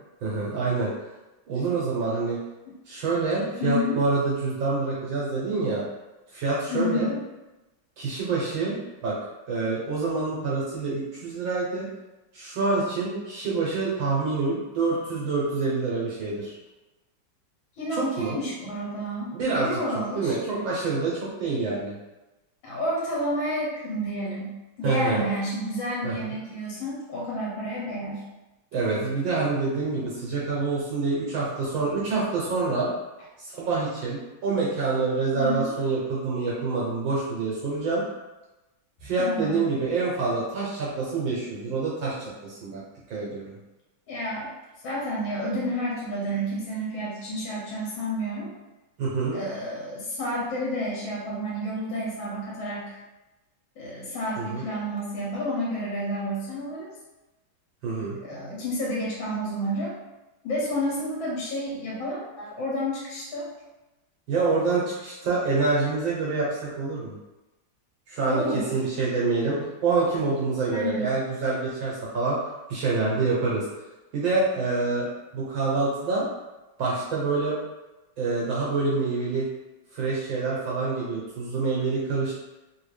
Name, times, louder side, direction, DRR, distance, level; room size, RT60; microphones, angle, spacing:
voice 1, 0.2-0.9 1.5-2.4 2.9-5.8 6.3-7.1 8.0-8.8 9.0-9.2 9.5-11.9 12.3-16.6 17.9-18.4 19.3-19.7 20.1-22.0 24.8-25.2 26.0-26.3 28.7-32.9 33.4-38.0 39.0-42.8 43.1-43.6 49.0-49.3 54.4-54.6 57.8-58.2 64.3-67.2 68.1-68.4 68.7-72.4 72.7-73.7 74.1-76.3 76.8-77.6 78.2-79.5 79.9-82.3, right 3 dB, 75° right, -6 dB, 1.6 m, -26 dB
voice 2, 3.6-4.0 6.7-7.2 17.8-19.3 19.6-20.7 22.6-28.2 35.3-35.7 39.2-39.6 44.1-44.5 44.8-48.5 49.3-53.0 53.8-56.9 58.2-60.0 60.4-63.5 68.3-68.7 70.7-71.1, equal, 80° left, -6 dB, 1.6 m, -30 dB
3.5 x 2.8 x 3.1 m, 1.1 s
omnidirectional pair, 2.1 m